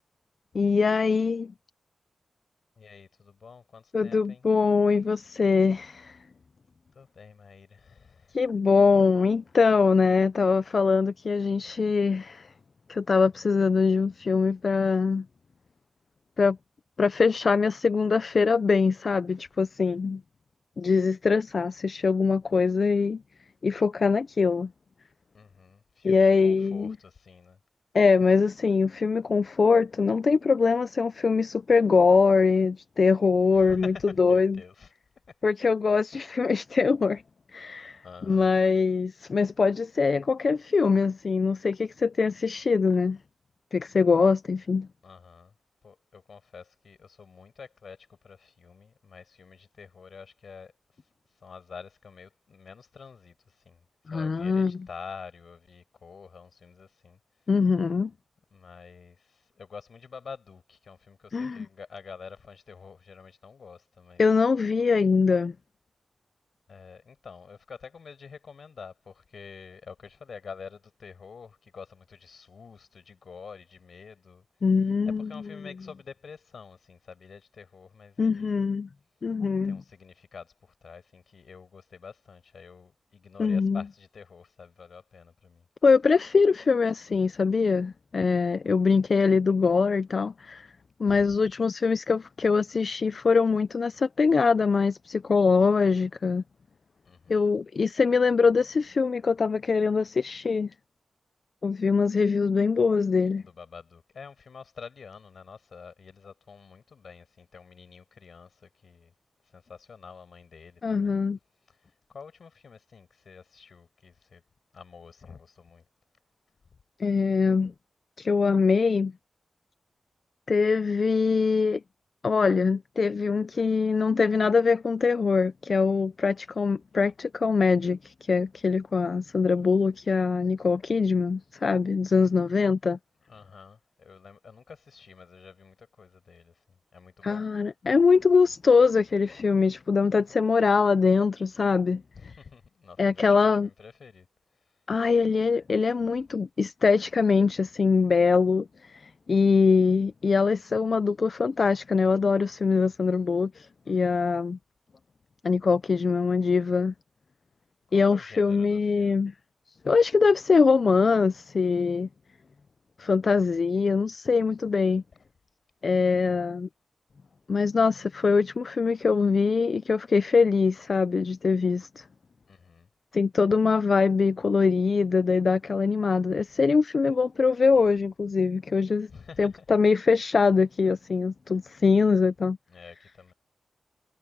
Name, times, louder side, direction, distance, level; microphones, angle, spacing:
voice 1, 0.5-1.5 3.9-6.2 8.3-12.5 12.9-15.3 16.4-16.6 17.0-20.2 20.8-23.2 23.6-24.7 26.0-27.0 27.9-34.6 35.4-37.2 37.5-38.0 38.3-43.2 43.7-44.9 54.1-54.8 57.5-58.1 61.3-61.7 64.2-65.5 74.6-75.3 78.2-78.9 79.2-79.8 83.4-83.8 85.8-90.7 91.0-96.4 97.3-100.7 101.6-103.4 110.8-111.4 117.0-117.7 118.2-119.1 120.5-121.8 122.2-133.0 137.2-142.0 143.0-143.7 144.9-154.6 155.4-156.9 157.9-159.3 159.8-162.1 163.0-165.0 165.8-166.7 167.5-172.0 173.1-179.1 179.4-182.6, left 5 dB, 50° left, 0.4 m, -23 dB
voice 2, 2.8-4.4 6.9-8.4 25.3-27.6 33.5-34.9 35.3-35.4 36.0-36.3 38.0-38.5 45.0-45.5 45.8-50.7 51.4-57.2 58.5-64.2 66.7-74.5 75.2-78.7 79.6-85.7 91.0-91.5 97.0-97.5 103.4-109.1 109.4-111.2 111.7-114.4 114.7-115.9 132.2-132.7 133.3-137.5 142.1-144.3 153.8-154.3 157.9-159.2 163.2-163.6 165.9-166.4 172.5-172.9 179.1-179.7 181.8-182.3 182.7-183.3, left 5 dB, 70° left, 5.6 m, -48 dB
wide cardioid pair, 145°, 0 cm